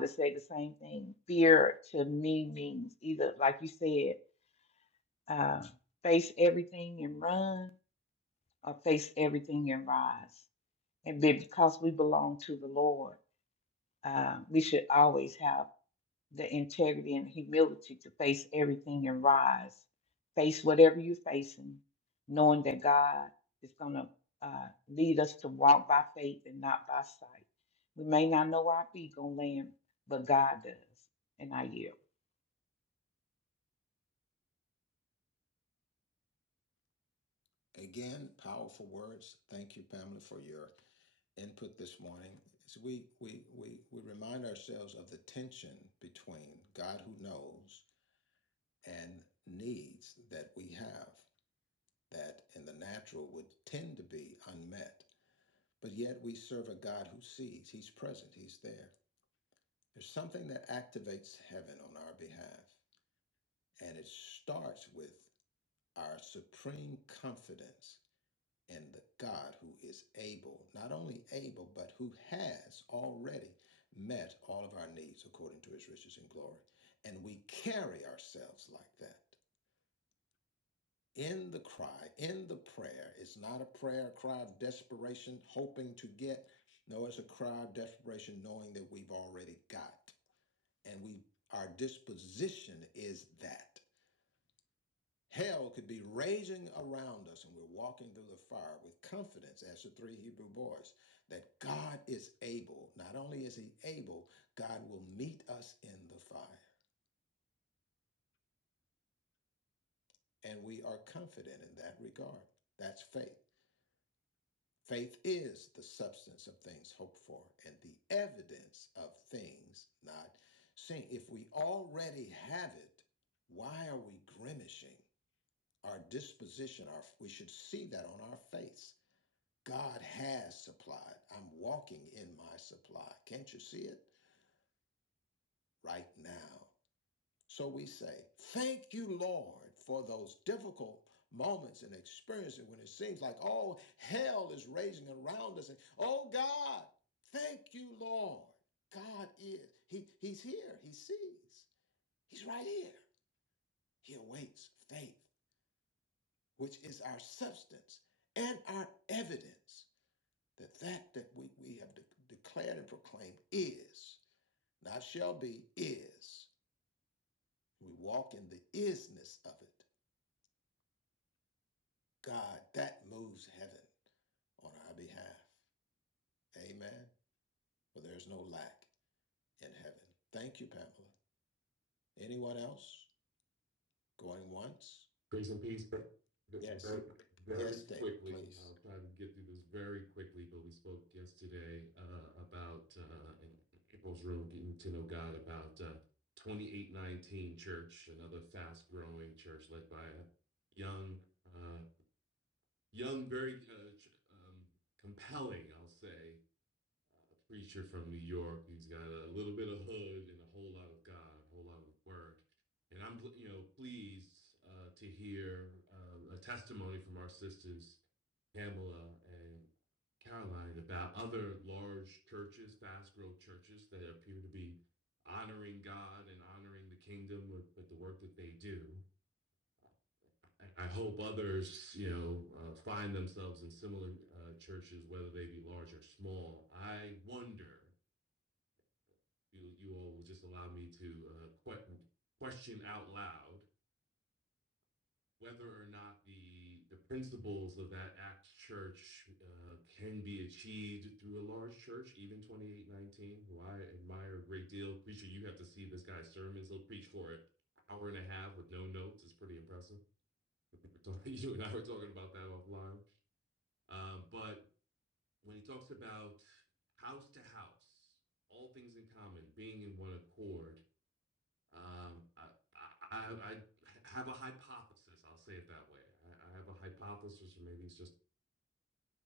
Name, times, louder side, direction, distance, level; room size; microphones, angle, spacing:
voice 1, 0.0-4.2 5.3-5.7 6.0-7.7 8.6-10.3 11.1-13.1 14.0-15.6 16.3-19.7 20.4-21.8 22.3-23.3 23.8-24.1 24.4-27.0 28.0-29.7 30.1-30.8 31.4-31.9, left 3 dB, 35° left, 0.6 m, -30 dB
voice 2, 37.7-41.1 41.4-42.4 42.7-47.8 48.8-51.2 52.1-54.9 55.8-58.9 59.9-62.6 63.8-65.1 66.0-68.0 68.7-79.2 81.1-90.0 90.8-91.2 91.5-93.7 95.3-106.7 110.4-112.5 112.8-113.4 114.9-122.9 123.5-125.0 125.8-128.9 129.7-134.4 135.8-136.7 137.5-146.9 147.3-148.5 148.9-151.6 152.3-153.0 154.0-155.1 156.6-158.0 158.4-159.8 160.6-164.2 164.8-166.5 167.8-169.7 172.2-173.9 174.6-175.4 176.5-177.1 177.9-178.7 179.6-180.1 180.3-181.1 182.2-183.1 184.2-185.1 186.6-187.0 187.6-188.0 188.3-188.7, left 3 dB, 90° left, 1.2 m, -45 dB
voice 3, 185.3-186.0 186.5-187.0 187.4-193.5 194.0-196.0 196.4-200.3 200.8-201.2 201.4-201.8 202.9-204.6 205.0-206.4 207.1-207.2 207.5-212.3 212.9-218.0 218.5-219.7 220.2-224.7 225.2-229.0 230.6-237.8 239.5-242.0 242.4-243.6 245.4-246.8 247.1-257.4 257.9-260.0 261.0-263.0 263.9-264.6 265.4-266.6 267.0-268.1 268.5-270.7 271.7-278.1, equal, 65° right, 3.5 m, -48 dB
9.6 x 6.0 x 7.3 m
head